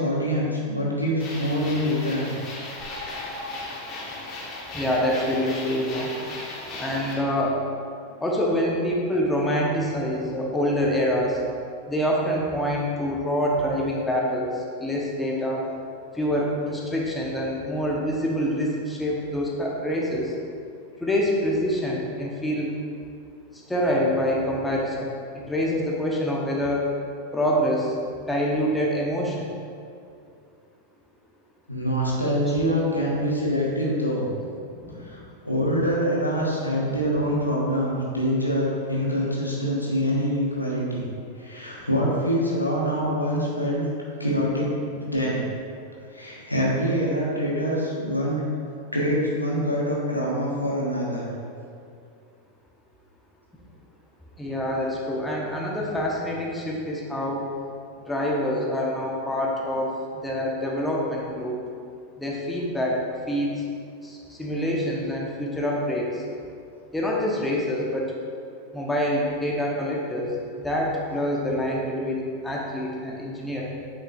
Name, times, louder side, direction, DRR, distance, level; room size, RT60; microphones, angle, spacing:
voice 1, 0.0-2.3 31.7-34.2 34.9-41.0 41.4-43.9 44.2-45.5 46.1-48.4 48.9-51.3, equal, 85° left, -4 dB, 1.3 m, -25 dB
sound 1, 1.2-7.1, left 2 dB, 30° left, 1.3 m, -36 dB
voice 2, 4.7-6.1 6.8-7.6 8.2-11.4 11.9-14.5 14.8-15.6 16.1-20.3 21.0-22.7 23.7-26.8 27.3-27.9 28.2-29.5 34.8-35.0 54.4-57.4 58.1-59.9 60.2-61.6 62.2-63.6 64.0-66.1 66.9-68.1 68.7-70.3 70.6-73.7, equal, 5° left, -3 dB, 1.0 m, -26 dB
8.4 x 6.1 x 2.5 m, 2.3 s
figure-of-eight pair, 90°, 0 cm